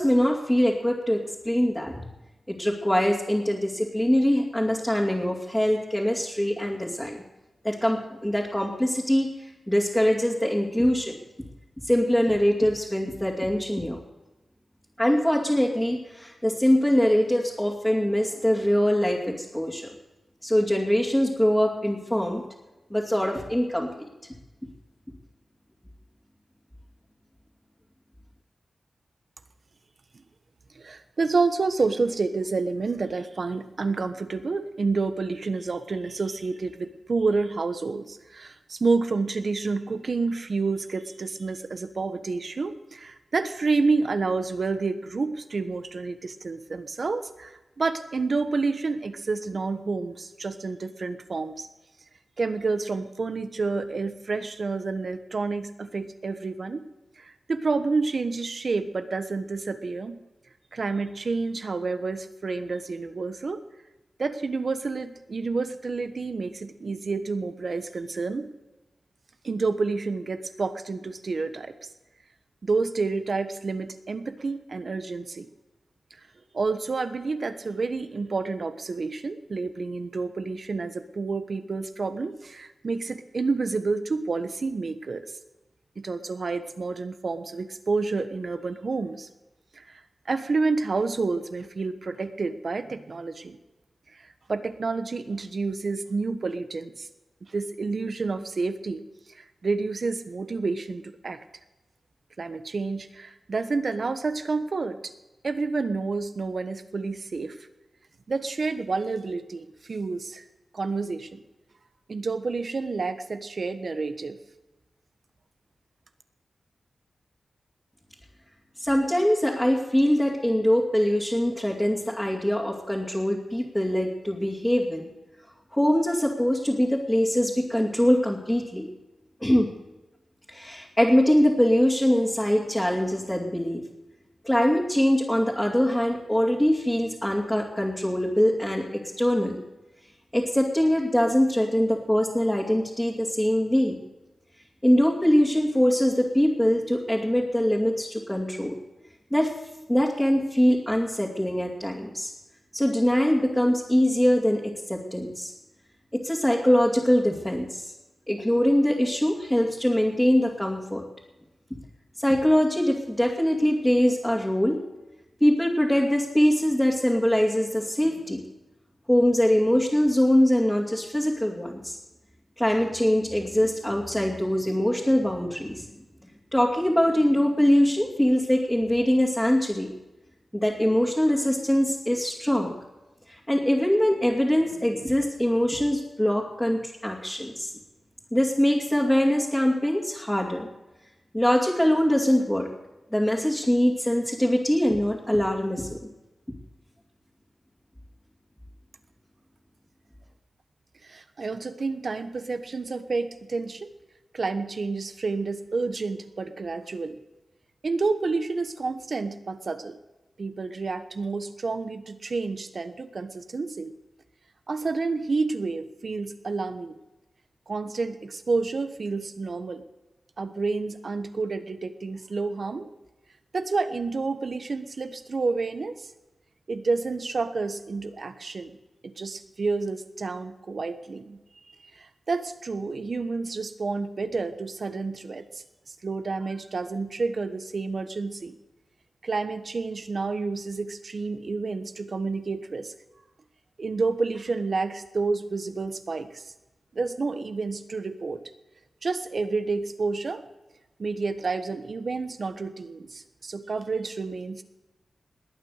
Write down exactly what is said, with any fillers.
may not feel equipped to explain that. It requires interdisciplinary understanding of health, chemistry, and design. That, com- that complicity discourages the inclusion. Simpler narratives wins the attention here. Unfortunately, the simple narratives often miss the real life exposure. So generations grow up informed but sort of incomplete. There's also a social status element that I find uncomfortable. Indoor pollution is often associated with poorer households. Smoke from traditional cooking fuels gets dismissed as a poverty issue. That framing allows wealthier groups to emotionally distance themselves, but indoor pollution exists in all homes, just in different forms. Chemicals from furniture, air fresheners, and electronics affect everyone. The problem changes shape but doesn't disappear. Climate change, however, is framed as universal. That universalit- universality makes it easier to mobilize concern. Indoor pollution gets boxed into stereotypes. Those stereotypes limit empathy and urgency. Also, I believe that's a very important observation. Labeling indoor pollution as a poor people's problem makes it invisible to policy makers. It also hides modern forms of exposure in urban homes. Affluent households may feel protected by technology, but technology introduces new pollutants. This illusion of safety reduces motivation to act. Climate change doesn't allow such comfort. Everyone knows no one is fully safe. That shared vulnerability fuels conversation. Indoor pollution lacks that shared narrative. Sometimes I feel that indoor pollution threatens the idea of controlled people like to behave in. Homes are supposed to be the places we control completely. Admitting the pollution inside challenges that belief. Climate change, on the other hand, already feels uncontrollable and external. Accepting it doesn't threaten the personal identity the same way. Indoor pollution forces the people to admit the limits to control. That, that can feel unsettling at times. So denial becomes easier than acceptance. It's a psychological defense. Ignoring the issue helps to maintain the comfort. Psychology def- definitely plays a role. People protect the spaces that symbolizes the safety. Homes are emotional zones and not just physical ones. Climate change exists outside those emotional boundaries. Talking about indoor pollution feels like invading a sanctuary. That emotional resistance is strong. And even when evidence exists, emotions block contr- actions. This makes the awareness campaigns harder. Logic alone doesn't work. The message needs sensitivity and not alarmism. I also think time perceptions affect attention. Climate change is framed as urgent but gradual. Indoor pollution is constant but subtle. People react more strongly to change than to consistency. A sudden heat wave feels alarming. Constant exposure feels normal. Our brains aren't good at detecting slow harm. That's why indoor pollution slips through awareness. It doesn't shock us into action, it just wears us down quietly. That's true, humans respond better to sudden threats. Slow damage doesn't trigger the same urgency. Climate change now uses extreme events to communicate risk. Indoor pollution lacks those visible spikes. There's no events to report, just everyday exposure. Media thrives on events, not routines, so coverage remains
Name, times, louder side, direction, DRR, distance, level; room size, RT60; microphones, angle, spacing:
voice 1, 0.0-2.1 2.5-7.2 7.6-11.2 11.8-14.0 15.0-19.9 20.4-22.4 22.9-24.1 118.8-125.1 125.7-128.9 129.4-129.7 130.5-133.8 134.4-139.6 140.3-144.0 144.8-148.7 149.3-149.5 149.9-152.3 152.7-155.5 156.1-157.8 158.3-161.0 162.2-164.8 165.4-168.4 169.1-172.0 172.6-175.9 176.5-179.9 180.5-182.7 183.3-187.7 188.3-190.7 191.3-192.7 193.1-196.1, equal, 10° left, -4 dB, 2.7 m, -23 dB
voice 2, 30.7-51.7 52.4-56.8 57.2-60.1 60.7-63.6 64.2-68.5 69.4-71.9 72.6-75.5 76.5-85.3 86.0-89.3 89.7-90.0 90.3-93.6 94.1-97.1 97.4-99.0 99.3-101.4 102.4-105.1 105.4-107.7 108.3-110.4 110.7-111.4 112.1-114.4 201.0-203.9 204.3-207.2 207.8-210.0 210.4-213.9 214.7-216.9 217.7-219.8 220.4-222.9 223.5-226.1 226.7-228.8 229.0-231.4 231.8-238.5 239.2-242.9 243.8-246.4 246.9-248.4 249.0-250.4 251.0-254.6, right 4 dB, 60° right, 10 dB, 1.2 m, -29 dB
19.5 x 9.2 x 6.5 m, 1.0 s
wide cardioid pair, 80°, 0 cm